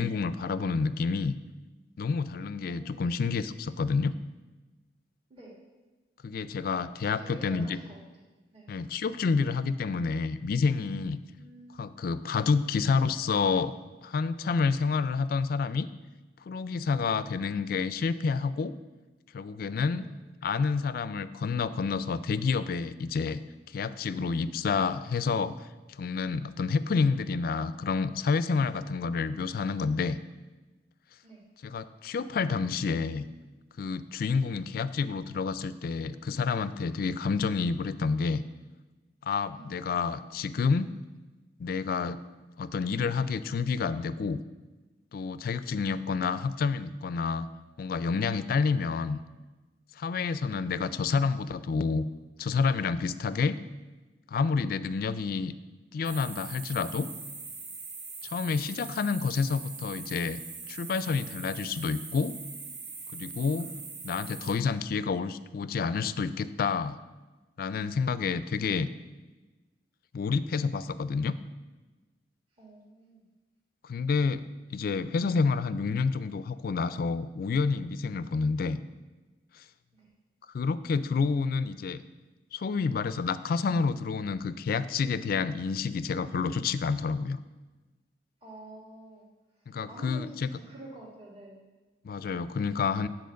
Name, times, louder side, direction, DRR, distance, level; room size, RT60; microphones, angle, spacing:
voice 1, 0.0-1.4 2.0-4.2 6.2-7.7 8.7-11.2 11.8-13.7 14.0-15.9 16.5-18.7 19.3-20.1 20.4-23.4 23.7-25.5 26.0-30.2 31.6-33.3 33.8-38.4 39.2-40.9 41.6-42.2 42.6-44.4 45.1-47.5 47.8-49.2 50.0-52.0 52.4-53.6 54.3-55.5 55.9-57.1 58.2-60.4 60.7-62.3 63.1-63.7 64.0-67.0 67.6-68.9 70.1-71.4 73.8-74.4 74.7-78.8 80.5-82.0 82.5-87.4 89.7-90.5 92.0-93.1, left 5 dB, 55° left, 15 dB, 0.3 m, -29 dB
voice 2, 2.6-3.3 5.3-5.6 7.2-8.0 8.5-8.7 11.4-11.8 17.1-17.3 19.9-20.1 24.5-24.6 31.2-31.4 39.5-40.0 50.4-50.6 72.6-73.2 79.9-80.1 88.4-89.3 89.9-91.7, right 2 dB, 35° right, -6 dB, 1.6 m, -48 dB
sound 1, 56.0-64.5, right 4 dB, 85° right, 1.9 m, -42 dB
9.3 x 4.4 x 6.3 m, 1.2 s
head